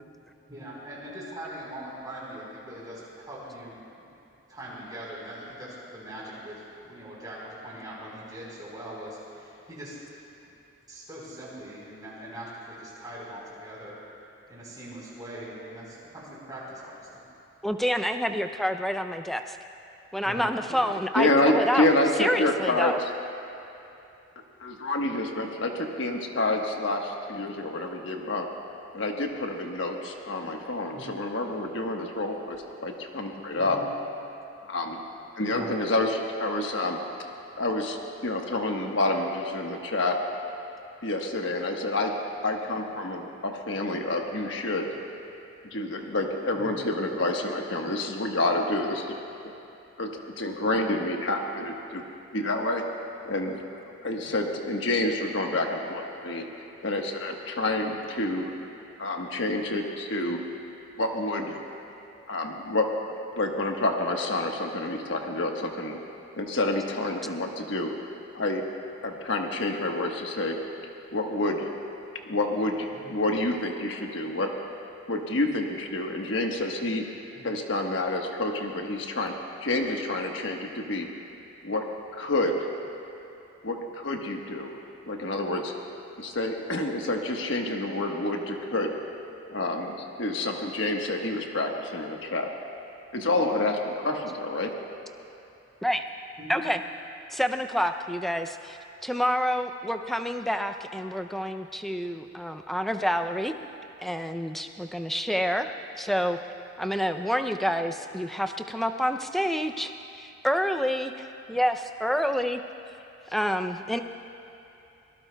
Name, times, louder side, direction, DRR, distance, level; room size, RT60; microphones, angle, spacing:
voice 1, 0.5-4.1 4.5-10.2 10.9-14.0 14.5-17.2 20.2-20.6 30.9-31.1 33.6-33.8 35.5-35.7 46.5-46.8 54.2-54.3 72.8-73.1 77.3-77.5 89.6-89.7 94.0-94.2 96.4-96.7, right 1 dB, 20° right, -6 dB, 4.0 m, -41 dB
voice 2, 17.6-19.6 20.1-21.9 22.2-23.0 95.8-96.0 96.5-96.8 97.3-98.5 99.0-103.5 104.0-105.7 106.0-106.4 106.8-109.9 110.4-111.1 111.5-111.8 112.0-112.6 113.3-114.0, equal, ahead, 6 dB, 0.4 m, -27 dB
voice 3, 21.1-22.9 24.6-28.5 28.9-33.8 34.6-35.0 35.4-37.0 37.6-38.0 38.2-40.2 41.0-42.1 42.4-44.9 45.7-49.1 50.0-52.0 52.3-52.8 53.2-53.6 54.0-56.5 56.8-58.5 59.0-60.4 61.0-61.6 62.3-63.0 63.3-66.0 66.4-67.9 68.3-68.6 69.0-70.6 71.1-71.7 72.2-74.5 75.1-77.0 77.4-79.3 79.6-81.1 81.6-81.8 82.1-82.7 83.6-84.7 85.1-85.7 86.2-89.0 89.5-89.9 90.2-92.5 93.1-94.7, left 2 dB, 70° left, 2 dB, 1.2 m, -28 dB
24.0 x 18.0 x 2.2 m, 2.9 s
head